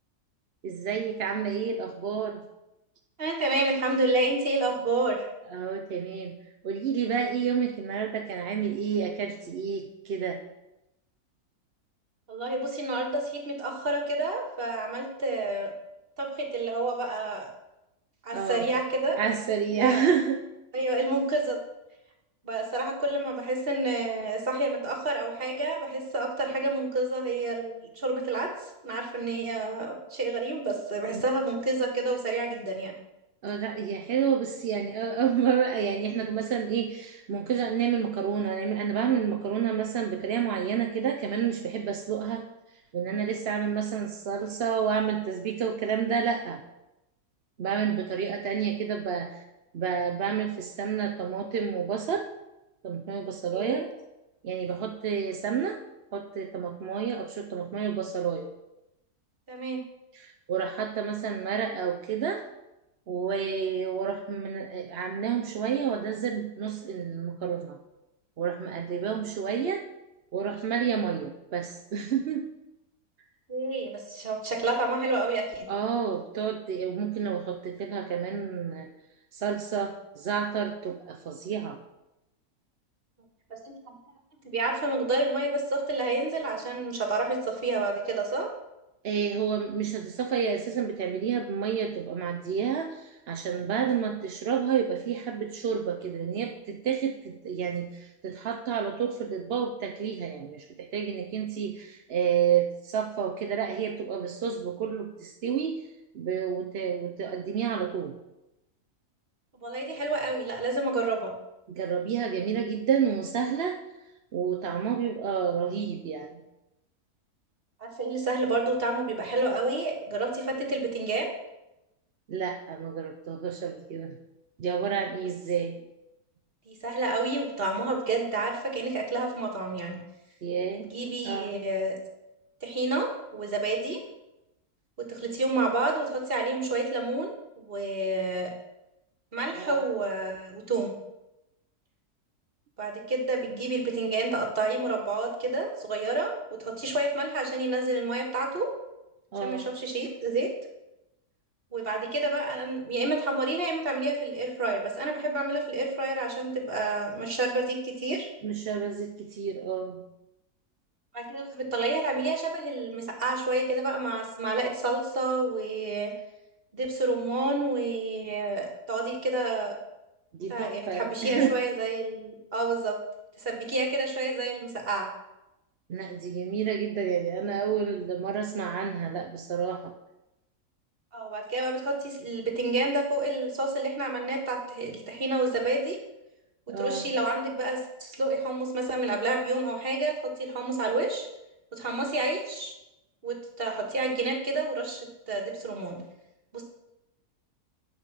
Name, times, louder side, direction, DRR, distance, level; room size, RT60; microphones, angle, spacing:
voice 1, 0.6-2.4 5.5-6.3 6.6-10.4 18.3-18.7 19.2-20.4 31.1-31.2 33.4-42.4 42.9-46.6 47.6-49.4 49.7-52.3 52.8-53.9 54.4-55.8 56.1-58.5 60.1-62.4 63.1-67.8 68.4-69.8 70.3-72.5 75.7-78.9 79.3-81.8 89.0-105.8 106.1-108.1 111.7-113.8 114.3-116.3 122.3-124.2 124.6-125.7 130.4-130.9 131.2-131.5 139.5-139.9 149.3-149.7 158.4-160.0 170.4-171.5 175.9-179.9 186.7-187.1, right 7 dB, 55° right, 5 dB, 0.7 m, -29 dB
voice 2, 3.2-5.3 12.3-15.7 16.2-17.5 18.2-19.2 19.8-20.1 20.7-21.6 22.4-28.5 28.8-32.9 53.5-53.8 59.5-59.8 73.5-75.7 84.4-88.5 109.6-111.3 117.8-121.3 126.7-130.0 130.9-132.0 132.6-134.0 135.1-138.5 139.3-140.9 142.8-148.7 149.4-150.5 151.7-158.3 161.1-166.1 166.7-169.8 170.5-173.0 173.4-175.1 181.1-186.0 186.8-190.1 190.4-191.3 191.7-192.7 193.2-196.0 196.5-196.6, right 2 dB, 40° right, 3 dB, 1.7 m, -29 dB
10.0 x 5.4 x 6.7 m, 0.93 s
omnidirectional pair, 1.6 m